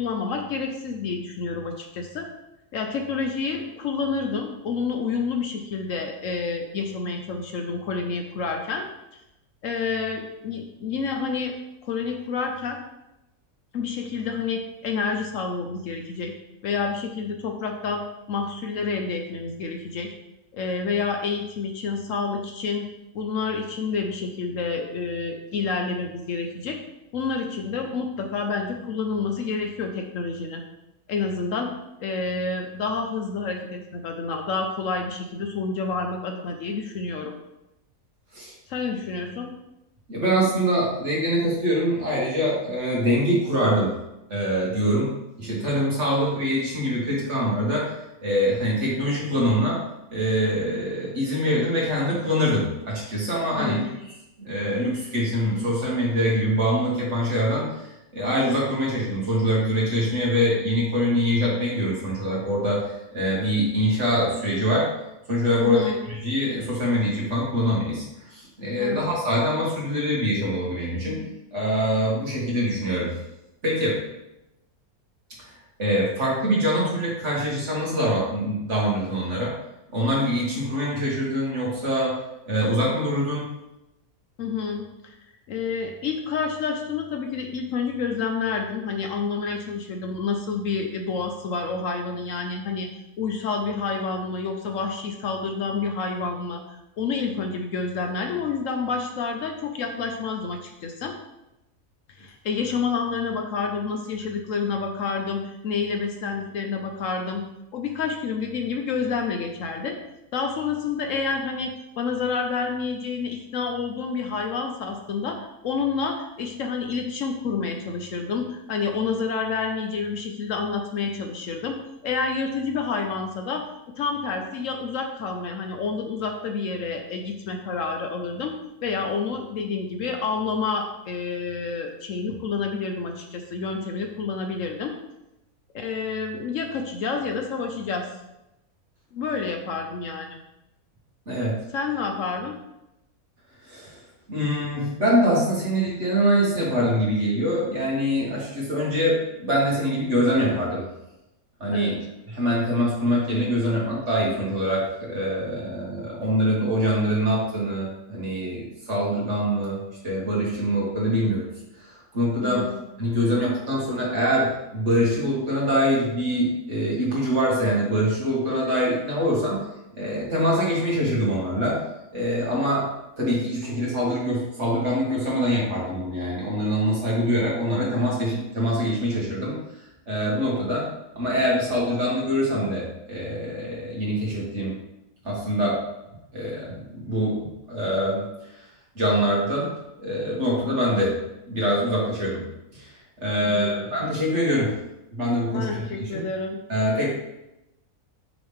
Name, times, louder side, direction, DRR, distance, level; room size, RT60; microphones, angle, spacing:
voice 1, 0.0-2.3 2.7-8.8 9.1-9.2 9.6-11.5 11.8-12.8 13.7-16.3 16.6-20.1 20.5-22.9 23.1-26.8 27.1-30.6 31.1-31.7 32.0-37.3 38.7-39.5 53.5-53.8 65.6-66.0 68.8-69.1 84.4-85.2 85.5-92.9 93.2-101.1 102.2-107.4 107.7-110.0 110.3-123.6 124.0-128.5 128.8-134.9 135.7-138.1 139.1-140.4 141.7-142.6 151.7-152.0 162.4-162.8 193.4-193.8 195.5-196.6, left 5 dB, 65° left, 4 dB, 0.9 m, -29 dB
voice 2, 40.1-43.9 44.3-45.1 45.4-47.9 48.2-49.8 50.1-53.8 54.4-57.8 58.1-64.9 65.3-73.1 73.6-74.0 75.4-75.5 75.8-79.6 79.9-82.2 82.5-83.5 141.3-141.6 143.6-144.0 144.3-150.9 151.6-151.9 152.3-161.5 161.8-162.7 163.0-169.6 169.9-171.8 172.1-172.9 173.2-179.6 180.1-184.8 185.2-185.8 186.3-188.2 188.6-188.7 189.0-189.7 190.0-191.1 191.5-192.4 192.7-194.7 195.1-196.3 196.7-197.1, equal, 50° right, -5 dB, 2.3 m, -24 dB
6.2 x 5.1 x 3.5 m, 0.91 s
omnidirectional pair, 1.6 m